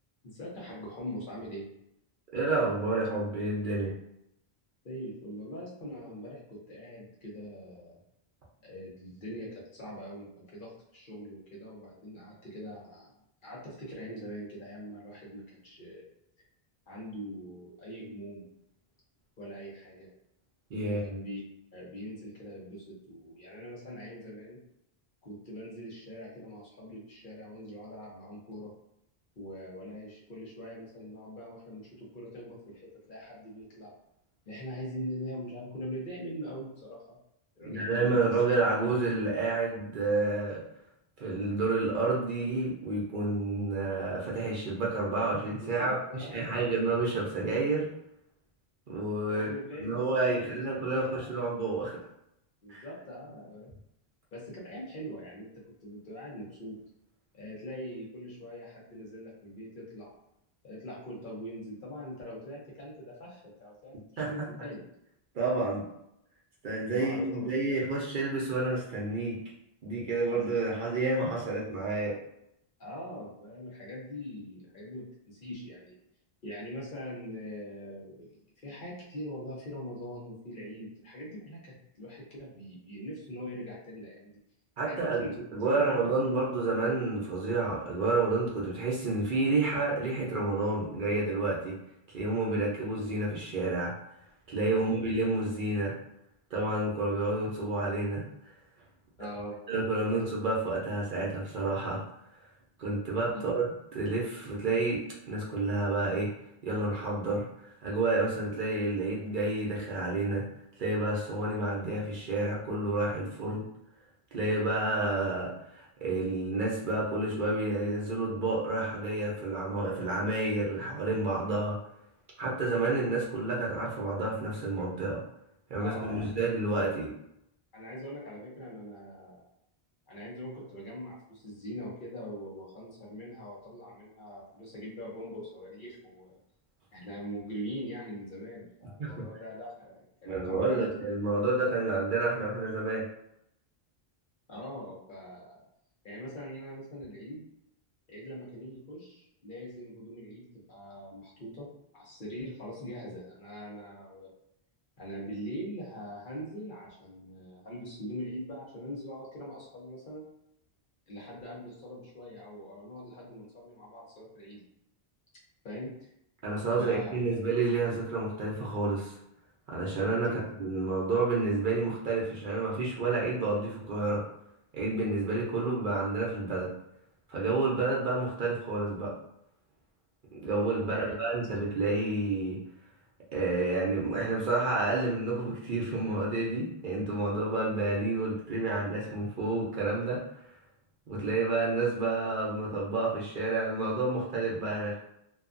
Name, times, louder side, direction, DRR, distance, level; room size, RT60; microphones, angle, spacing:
voice 1, 0.2-1.7 4.8-8.0 8.6-13.1 13.4-16.0 16.9-18.4 19.4-20.1 20.8-21.4 21.7-24.6 25.2-28.7 29.4-33.9 34.5-37.2 37.6-38.3 45.7-46.7 49.3-51.4 52.6-53.7 54.3-55.5 55.8-56.8 57.3-60.1 60.6-64.8 66.9-67.5 70.3-70.4 72.8-76.0 76.4-84.4 84.8-86.5 94.7-95.0 99.2-99.6 100.1-100.2 125.8-126.3 127.7-129.4 130.1-136.4 136.9-141.0 144.5-145.6 146.0-147.4 148.1-151.7 151.9-154.3 155.0-160.3 161.1-164.6 165.6-166.1 166.8-167.1 170.2-170.4 180.9-181.1, equal, 55° left, -4 dB, 1.0 m, -42 dB
voice 2, 2.3-3.9 20.7-21.2 37.6-40.6 41.2-47.9 48.9-49.5 49.8-52.0 52.7-52.8 64.2-64.3 65.3-65.9 66.6-69.4 69.8-72.2 84.8-91.8 92.1-93.9 94.5-95.9 96.5-98.2 99.7-102.0 102.8-103.7 103.9-106.3 106.6-110.4 110.8-113.6 114.3-121.8 122.4-125.2 125.7-127.1 139.0-139.2 140.3-143.0 166.4-169.1 169.7-170.3 170.6-174.2 174.7-176.7 177.3-179.1 180.3-182.6 183.3-190.2 191.1-195.0, right 2 dB, 60° right, -4 dB, 0.7 m, -30 dB
2.6 x 2.3 x 2.4 m, 0.78 s
omnidirectional pair, 1.0 m